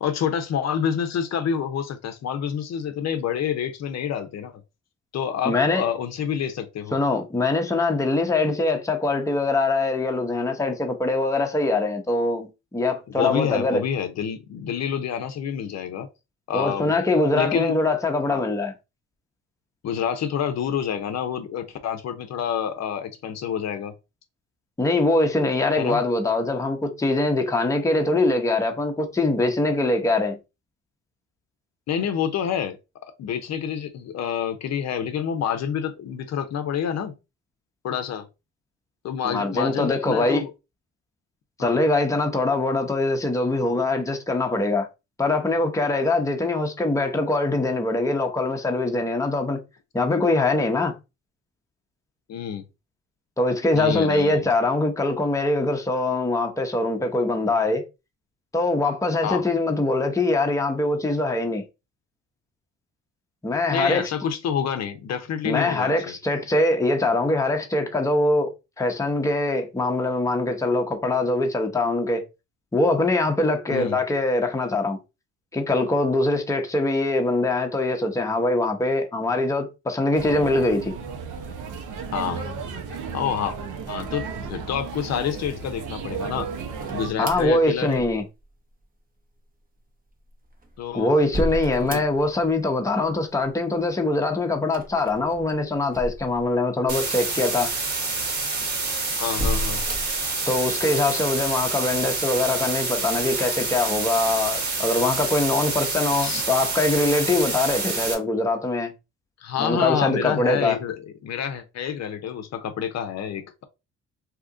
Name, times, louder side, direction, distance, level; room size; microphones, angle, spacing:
voice 1, 0.0-4.6 5.1-7.0 13.2-16.1 16.5-16.9 17.3-17.7 18.3-18.4 19.8-23.9 25.8-26.0 31.9-32.8 33.2-37.1 37.8-38.3 39.0-40.5 41.6-41.8 52.3-52.6 53.7-54.4 59.2-59.4 63.7-66.1 73.7-74.0 82.1-82.4 83.1-83.6 83.9-86.5 86.9-88.0 90.8-91.1 91.8-92.0 99.2-99.8 106.2-106.4 109.4-111.0 111.2-113.6, left 8 dB, 60° left, 0.6 m, -28 dB
voice 2, 5.5-5.8 6.9-13.8 16.5-18.7 24.8-30.4 39.2-40.4 41.6-44.9 45.2-49.6 49.9-50.9 53.4-57.8 58.5-61.6 63.4-64.1 65.4-68.5 68.8-72.2 72.7-75.0 75.5-80.9 87.2-88.2 90.9-97.7 100.5-108.9 109.6-110.8, left 2 dB, 10° left, 0.7 m, -23 dB
sound 1, 80.1-87.1, right 5 dB, 85° right, 0.8 m, -34 dB
sound 2, 86.8-88.4 90.3-92.5 92.8-93.5 94.6-96.8 97.3-97.4 98.3-98.8 99.3-100.2, equal, 30° right, 0.9 m, -32 dB
sound 3, 96.9-108.1, right 3 dB, 70° right, 1.6 m, -27 dB
2.8 x 2.5 x 3.6 m
cardioid pair, 90°, 30 cm